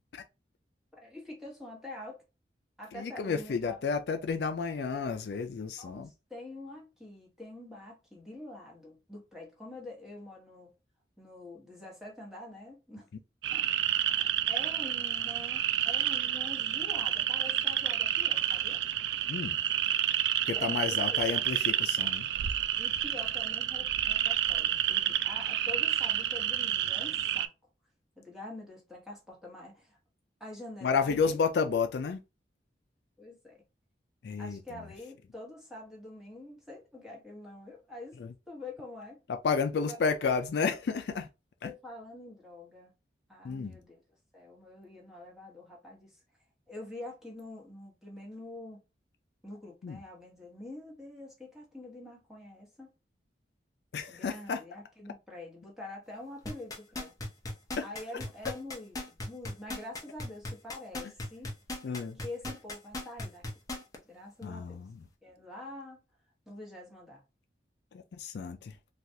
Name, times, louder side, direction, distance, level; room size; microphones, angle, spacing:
voice 1, 0.9-2.2 2.8-3.8 5.8-10.7 11.2-13.1 13.5-18.8 20.5-21.2 22.8-27.5 28.2-30.0 30.4-31.4 33.2-33.6 34.4-39.2 39.8-40.0 41.6-42.9 43.3-44.0 44.3-46.2 46.7-48.8 49.4-52.9 54.1-57.1 57.8-61.6 62.1-63.5 64.0-64.8 65.2-66.0 66.5-67.2, left 2 dB, ahead, 1.1 m, -46 dB
voice 2, 2.9-6.1 19.3-19.6 20.5-22.3 30.8-32.2 34.2-34.9 38.2-38.3 39.3-41.3 41.6-41.7 43.4-43.8 49.8-50.0 53.9-54.6 57.8-57.9 61.8-62.2 64.4-65.0 67.9-68.8, left 5 dB, 65° left, 0.4 m, -31 dB
sound 1, 13.4-27.5, right 11 dB, 75° right, 0.3 m, -29 dB
sound 2, 56.4-64.0 64.4-64.5, left 2 dB, 20° left, 0.6 m, -37 dB
3.3 x 2.3 x 2.7 m
head